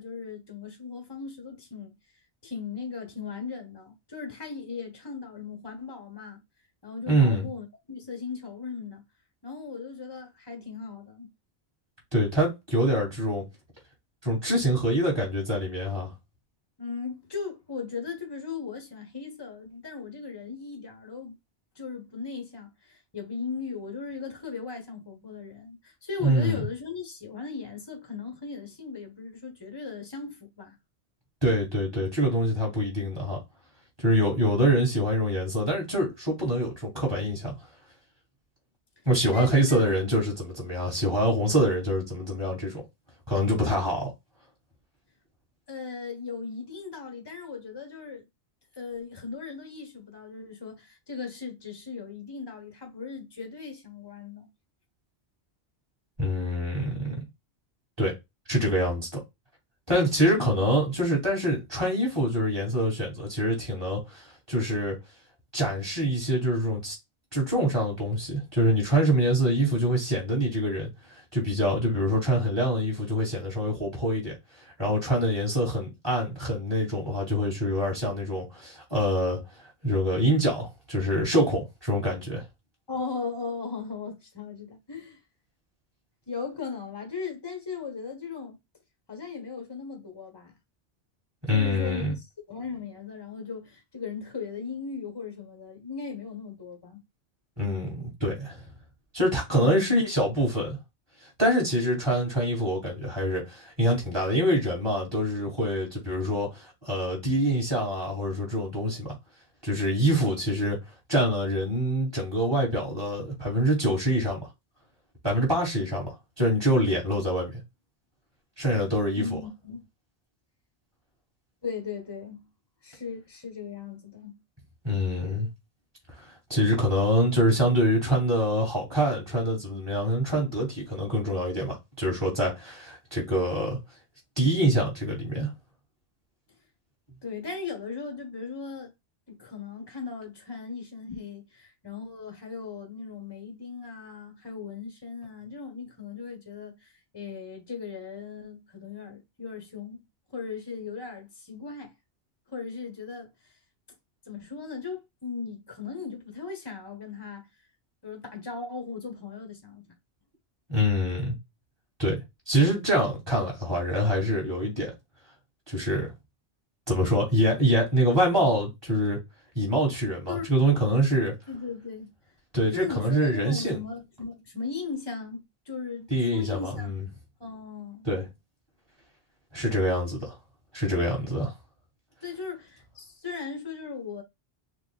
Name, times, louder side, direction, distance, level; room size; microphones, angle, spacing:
voice 1, 0.0-1.9 2.4-6.4 6.8-9.0 9.4-11.3 16.8-21.4 21.7-30.8 39.3-40.0 45.7-48.2 48.7-54.5 60.3-60.7 82.9-85.2 86.3-88.6 89.1-90.5 91.5-92.1 92.5-97.0 99.6-100.1 119.1-119.8 121.6-122.5 122.8-124.4 137.2-138.9 139.3-150.0 150.3-151.9 152.5-153.3 154.3-157.5 158.0-159.9 170.3-170.5 171.5-172.1 172.7-176.9 177.4-178.1 182.2-184.2, left 5 dB, 20° left, 1.2 m, -37 dB
voice 2, 7.1-7.5 12.1-13.4 14.2-16.1 26.2-26.6 31.4-33.4 34.0-37.5 39.0-42.8 43.3-44.1 56.2-57.2 58.0-58.1 58.5-59.1 59.9-65.0 65.5-67.0 67.3-70.9 71.3-74.3 74.8-79.4 79.8-82.4 91.4-92.1 97.6-98.6 99.1-100.8 101.4-109.1 109.6-110.8 111.1-114.4 115.2-117.5 118.6-119.2 124.8-125.5 126.5-133.8 134.4-135.5 160.7-161.3 162.0-162.2 162.5-164.9 165.7-166.1 166.9-169.2 169.5-171.3 172.5-173.8 176.1-177.0 178.0-178.3 179.5-180.3 180.7-181.5, equal, 20° right, 2.8 m, -25 dB
6.2 x 2.7 x 2.4 m
omnidirectional pair, 1.1 m